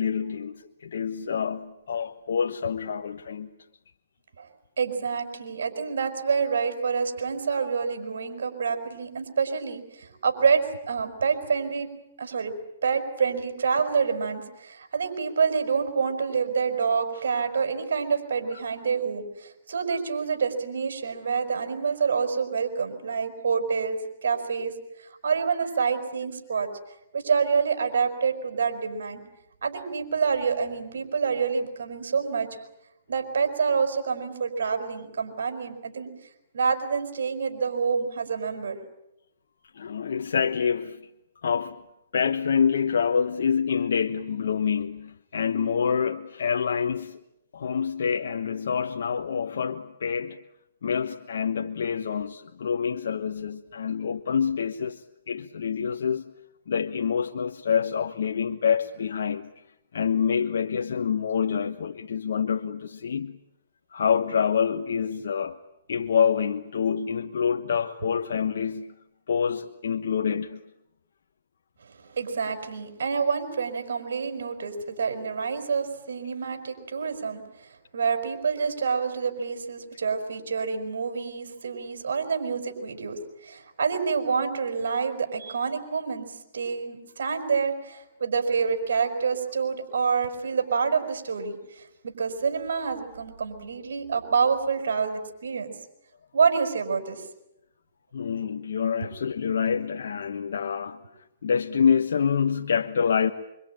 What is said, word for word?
routines. It is uh, a wholesome travel treat. Exactly. I think that's where right for us trends are really growing up rapidly, and especially a pet uh, pet friendly uh, sorry pet friendly traveler demands. I think people they don't want to leave their dog, cat, or any kind of pet behind their home, so they choose a destination where the animals are also welcomed, like hotels, cafes, or even the sightseeing spots, which are really adapted to that demand. I think people are, re- I mean, people are really becoming so much that pets are also coming for traveling companion, I think, rather than staying at the home as a member. Uh, exactly. If, of pet friendly travels is indeed blooming, and more airlines, homestay, and resorts now offer pet meals and play zones, grooming services, and open spaces. It reduces the emotional stress of leaving pets behind and make vacation more joyful. It is wonderful to see how travel is uh, evolving to include the whole families, pose included. Exactly. And uh, one trend I completely noticed is that in the rise of cinematic tourism, where people just travel to the places which are featured in movies, series, or in the music videos. I think they want to relive the iconic moments, stay, stand there with their favorite characters stood, or feel the part of the story, because cinema has become completely a powerful travel experience. What do you say about this? Hmm, you are absolutely right, and uh, destinations capitalize.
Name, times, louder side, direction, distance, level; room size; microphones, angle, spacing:
voice 1, 0.0-3.5 39.7-41.1 41.4-41.8 42.1-47.2 47.5-50.4 50.8-56.3 56.7-59.6 59.9-63.4 63.9-65.6 65.9-68.9 69.3-70.6 98.1-103.3, left 7 dB, 70° left, 1.2 m, -26 dB
voice 2, 4.8-11.9 12.2-12.5 12.8-24.7 25.0-26.7 27.1-29.2 29.6-32.5 33.1-36.1 36.5-38.8 71.8-95.7 96.3-97.2, right 5 dB, 75° right, 5.4 m, -27 dB
25.5 x 24.5 x 9.0 m
hypercardioid pair, 135°, 0 cm